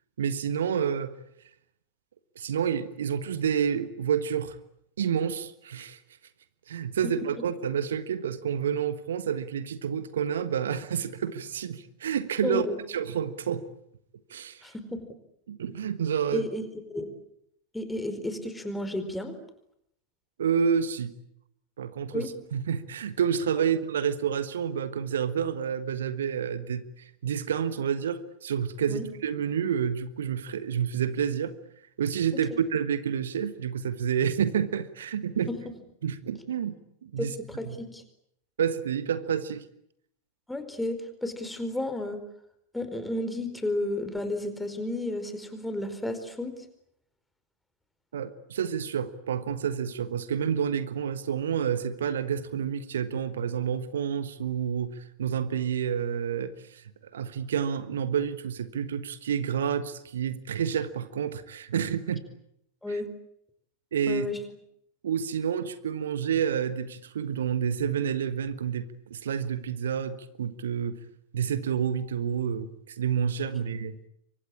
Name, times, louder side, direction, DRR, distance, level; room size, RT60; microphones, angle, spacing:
voice 1, 0.2-1.1 2.3-4.6 5.0-6.0 6.7-13.6 14.3-14.7 15.5-16.5 20.4-21.1 21.8-31.5 32.0-35.5 36.0-36.7 37.0-37.3 37.7-37.8 38.6-39.6 48.1-56.8 57.1-62.2 62.9-63.0 63.9-64.3 65.0-71.0 71.3-74.0, right 8 dB, 65° right, 13 dB, 1.4 m, -29 dB
voice 2, 12.4-12.7 14.6-15.0 16.3-16.6 16.9-17.1 17.7-19.3 22.1-22.3 28.9-29.0 32.5-32.6 35.5-35.6 37.2-38.0 40.5-42.2 42.7-46.5 62.8-63.1 64.1-64.4, left 1 dB, 5° left, 9 dB, 4.6 m, -32 dB
28.0 x 24.5 x 8.6 m, 0.74 s
figure-of-eight pair, 90°, 0 cm